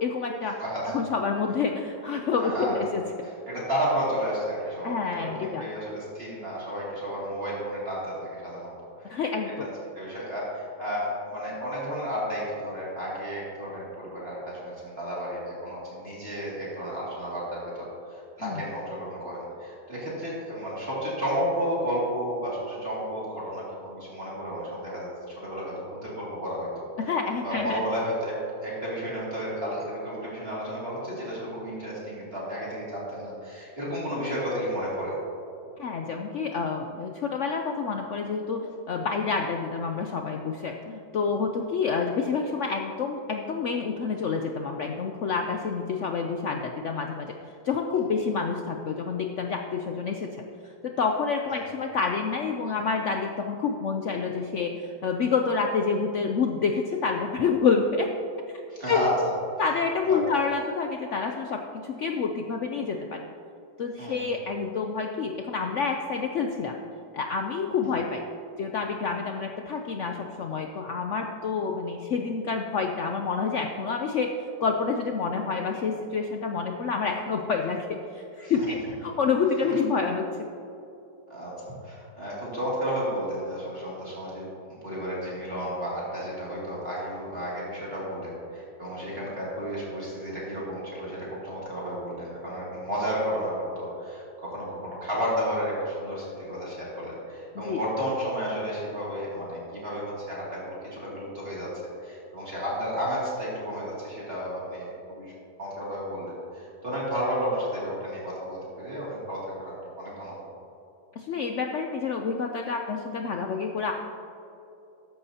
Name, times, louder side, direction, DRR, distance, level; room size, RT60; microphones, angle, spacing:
voice 1, 0.0-0.6 0.9-3.0 4.8-5.6 9.0-9.7 18.4-18.6 27.0-27.8 35.8-50.5 50.8-58.1 58.9-59.1 59.6-63.2 63.8-66.8 67.1-68.2 68.6-74.3 74.6-80.3 97.5-97.8 111.2-113.9, left 5 dB, 80° left, 3 dB, 0.6 m, -28 dB
voice 2, 0.6-0.9 2.4-2.7 3.5-9.2 9.9-26.8 27.4-28.4 28.6-35.1 58.7-59.1 60.1-60.2 64.0-64.3 78.4-78.7 81.3-81.5 81.8-84.4 84.8-101.7 102.0-105.3 105.6-110.4, equal, 30° right, -7 dB, 2.7 m, -32 dB
13.5 x 10.5 x 2.8 m, 2.9 s
omnidirectional pair, 2.0 m